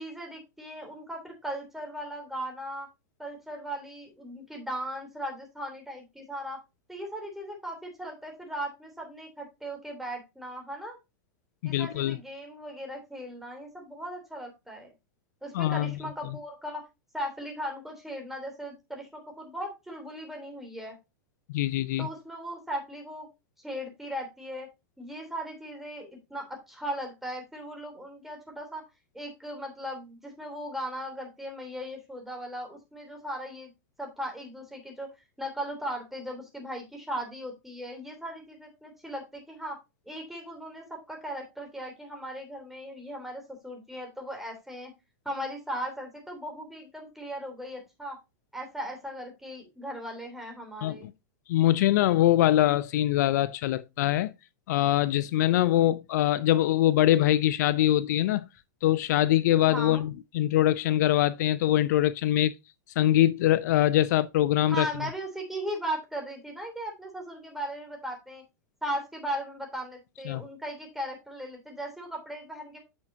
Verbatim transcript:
चीज़ें दिखती हैं, उनका फिर कल्चर वाला गाना, कल्चर वाली उनके डांस राजस्थानी टाइप की सारा, तो ये सारी चीज़ें काफ़ी अच्छा लगता है। फिर रात में सबने इकट्ठे होके बैठना, है ना? ये सारी बिल्कुल। चीज़ें गेम वगैरह खेलना, ये सब बहुत अच्छा लगता है। उसमें हाँ, करिश्मा बिल्कुल। कपूर का सैफ अली खान को छेड़ना, जैसे करिश्मा कपूर बहुत चुलबुली बनी हुई है, जी, जी, जी। तो उसमें वो सैफली को छेड़ती रहती है। ये सारी चीजें इतना अच्छा लगता है। फिर वो लोग उनके यहाँ छोटा सा एक मतलब जिसमें वो गाना करती है मैया यशोदा वाला, उसमें जो सारा ये सब था, एक दूसरे के जो नकल उतारते जब उसके भाई की शादी होती है, ये सारी चीजें इतनी अच्छी लगती है कि हाँ, एक एक उन्होंने सबका कैरेक्टर किया कि हमारे घर में ये हमारे ससुर जी हैं तो वो ऐसे हैं, हमारी सास ऐसे, तो बहू भी एकदम क्लियर हो गई, अच्छा ऐसा ऐसा करके घर वाले हैं हाँ, हमारे। मुझे ना वो वाला सीन ज़्यादा अच्छा लगता है, अ, जिसमें ना वो अ, जब वो बड़े भाई की शादी होती है ना, तो शादी के बाद वो हाँ इंट्रोडक्शन करवाते हैं, तो वो इंट्रोडक्शन में एक संगीत अ, जैसा प्रोग्राम हाँ, रख। मैं भी उसी की ही बात कर रही थी ना कि अपने ससुर के बारे में बताते हैं, सास के बारे में बता देते हैं, अच्छा। उनका एक एक कैरेक्टर ले लेते हैं, जैसे वो कपड़े पहन के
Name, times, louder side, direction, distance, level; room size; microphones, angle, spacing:
voice 1, 0.0-2.9 3.2-6.6 6.9-11.0 11.6-14.9 15.4-16.8 17.1-21.0 22.0-23.3 23.6-24.7 25.0-28.8 29.1-33.7 34.0-35.1 35.4-39.8 40.1-44.9 45.2-48.2 48.5-51.1 59.6-60.0 64.7-68.4 68.8-72.8, equal, 5° right, 3.2 m, -37 dB
voice 2, 11.6-12.2 15.5-15.9 21.5-22.1 50.8-51.1 51.5-54.3 54.7-58.5 58.8-62.5 63.0-64.9 70.3-70.4, left 13 dB, 65° left, 0.4 m, -23 dB
8.4 x 6.3 x 2.7 m
hypercardioid pair, 105°, 10 cm